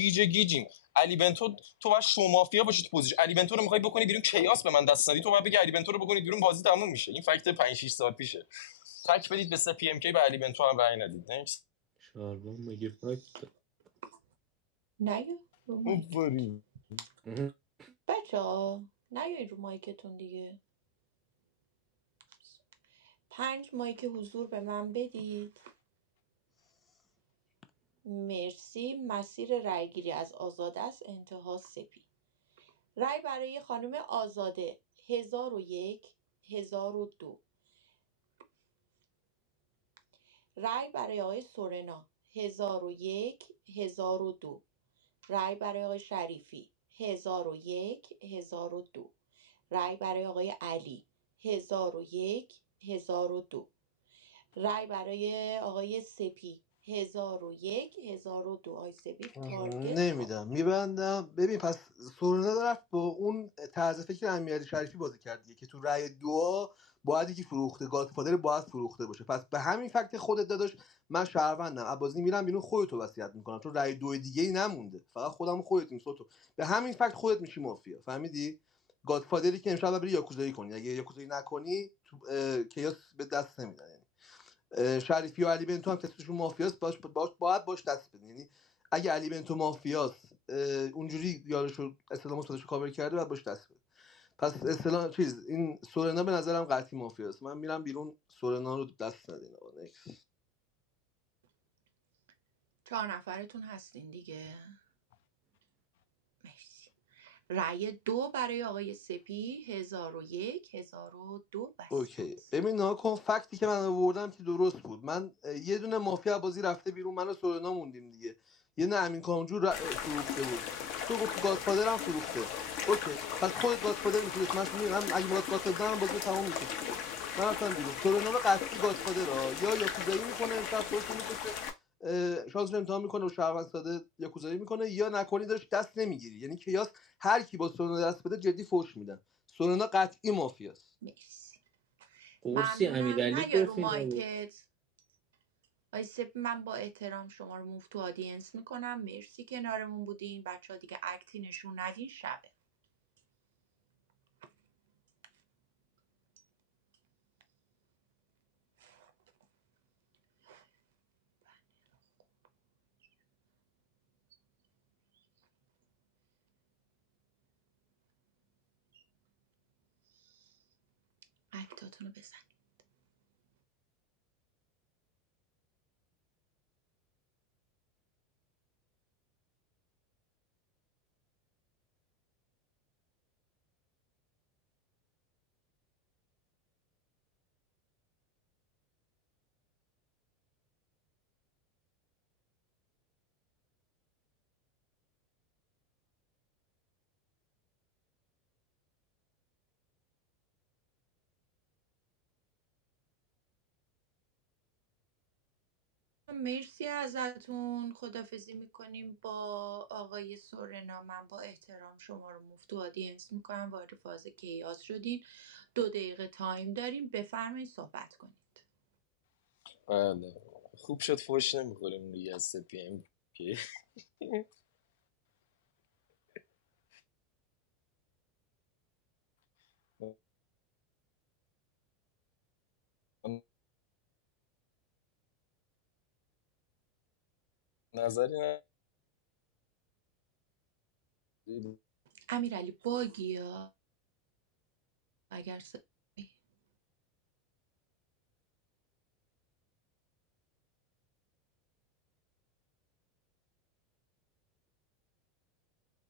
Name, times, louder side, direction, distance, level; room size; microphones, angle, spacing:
voice 1, 0.0-11.6 15.9-16.6 16.9-17.0 219.9-220.3 220.9-223.0 223.4-223.8 224.2-224.4 230.0-230.1 233.2-233.4 237.9-238.6 241.5-241.8, left 13 dB, 75° left, 0.3 m, -29 dB
voice 2, 12.0-13.2 17.3-17.5 17.8-17.9 142.4-144.2, right 7 dB, 30° right, 0.4 m, -33 dB
voice 3, 15.0-15.4 15.7-16.0 18.1-19.8 20.0-20.6 22.4-22.6 23.0-25.7 28.0-31.8 32.6-32.7 33.0-34.7 35.0-36.1 36.4-37.3 40.6-42.0 42.3-43.3 43.7-44.6 45.2-46.7 46.9-49.0 49.4-51.0 51.4-53.6 54.1-56.6 56.8-60.3 102.9-104.8 106.4-106.9 107.2-111.9 141.0-141.6 142.1-144.6 145.9-152.4 158.8-159.0 160.5-160.6 161.5-161.6 168.9-169.0 171.5-172.4 206.3-218.3 242.3-243.7 245.3-245.7 246.2-246.3, right 8 dB, 85° right, 0.6 m, -37 dB
voice 4, 59.3-65.4 65.7-66.7 67.0-70.8 71.1-76.1 76.6-78.5 79.0-81.9 82.2-84.0 84.2-84.4 84.7-88.4 88.9-90.2 90.5-93.6 94.4-98.1 98.4-100.2 111.9-118.3 118.8-120.6 121.0-122.5 122.9-126.9 127.4-131.5 132.0-136.9 137.2-139.2 139.5-140.7, left 5 dB, 25° left, 0.6 m, -33 dB
sound 1, 119.7-131.7, left 8 dB, 60° left, 0.7 m, -37 dB
3.1 x 2.8 x 2.6 m
supercardioid pair, 120°, 0 cm